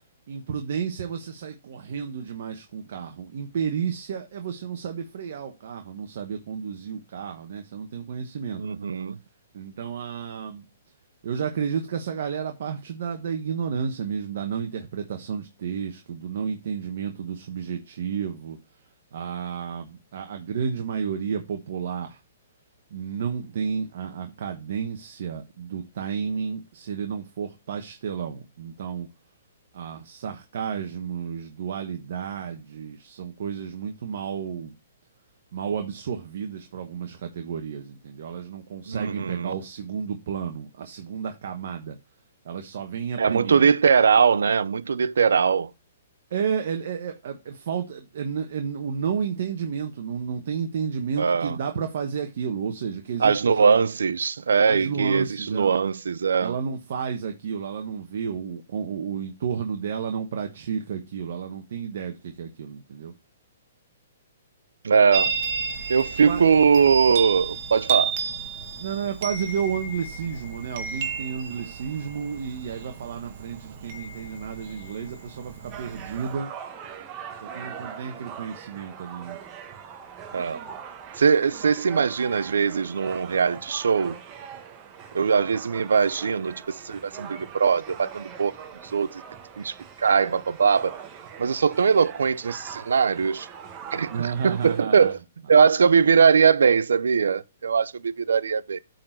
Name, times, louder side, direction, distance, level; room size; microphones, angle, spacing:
voice 1, 0.3-8.6 9.5-10.6 11.2-18.6 19.1-22.2 22.9-29.1 29.7-34.7 35.5-42.0 42.4-43.7 46.3-53.7 54.7-55.7 56.4-63.1 66.2-66.4 68.8-76.5 77.4-79.4 94.1-95.1, right 7 dB, 60° right, 1.1 m, -31 dB
voice 2, 8.6-9.2 38.9-39.6 43.2-45.7 51.2-51.6 53.2-56.5 64.8-65.3 65.9-68.1 80.3-80.6 81.2-84.2 85.1-88.6 88.9-89.2 89.6-91.0 91.4-93.5 93.9-95.2 95.5-98.8, right 6 dB, 90° right, 0.6 m, -21 dB
Chime, 65.1-76.3, right 6 dB, 45° right, 1.6 m, -32 dB
sound 1, 75.7-94.8, right 8 dB, 25° right, 1.2 m, -42 dB
8.6 x 4.0 x 4.5 m
hypercardioid pair, 155°, 0 cm